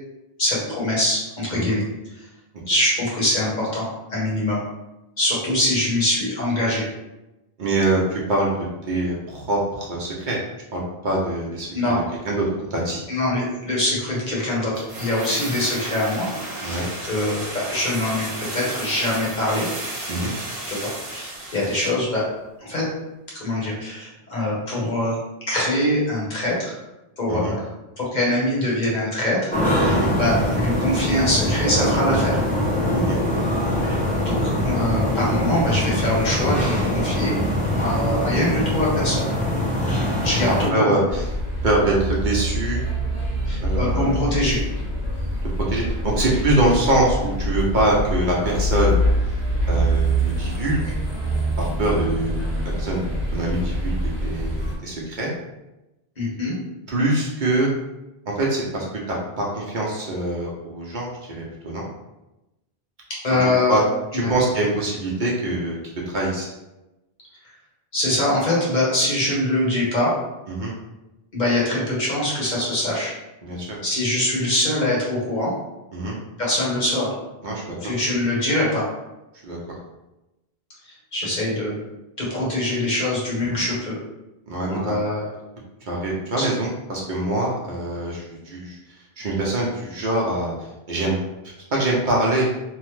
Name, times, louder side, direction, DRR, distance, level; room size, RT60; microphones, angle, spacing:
voice 1, 0.4-1.8 2.7-4.6 5.2-6.9 11.7-12.0 13.1-19.7 20.7-22.2 22.6-22.9 23.3-25.2 25.5-26.8 27.2-27.6 28.0-32.4 33.8-37.4 37.8-39.3 40.2-41.0 43.5-44.6 56.2-56.5 63.2-63.8 64.1-64.3 67.9-70.1 71.3-73.1 73.8-75.5 76.4-77.1 77.8-78.8 81.1-81.8 82.2-84.0 84.7-85.2 86.4-86.5, left 1 dB, 50° left, -5 dB, 0.9 m, -23 dB
voice 2, 7.6-10.4 10.7-11.7 12.2-12.5 12.7-13.0 16.6-16.9 20.1-20.3 27.3-27.5 29.8-30.1 32.9-33.2 39.8-40.0 40.7-41.2 41.6-42.8 43.6-44.2 45.7-49.0 49.7-50.9 51.6-53.0 53.3-55.3 56.9-57.7 58.4-61.9 63.7-63.8 64.1-65.8 66.1-66.5 70.5-70.7 73.4-73.8 75.9-76.2 77.4-77.7 79.4-79.6 83.5-83.6 84.5-84.9 85.9-88.8 89.2-90.5 90.9-91.1 91.7-92.5, right 2 dB, 55° right, -4 dB, 0.7 m, -24 dB
sound 1, 14.7-22.0 22.3-22.4, right 2 dB, 90° right, 1.1 m, -33 dB
sound 2, 29.5-40.7, left 1 dB, 15° left, 0.3 m, -23 dB
Cafeteria exterior (next to road and supermarket), 41.1-54.8, equal, 25° right, 1.1 m, -25 dB
3.0 x 2.0 x 3.0 m, 0.98 s
omnidirectional pair, 1.0 m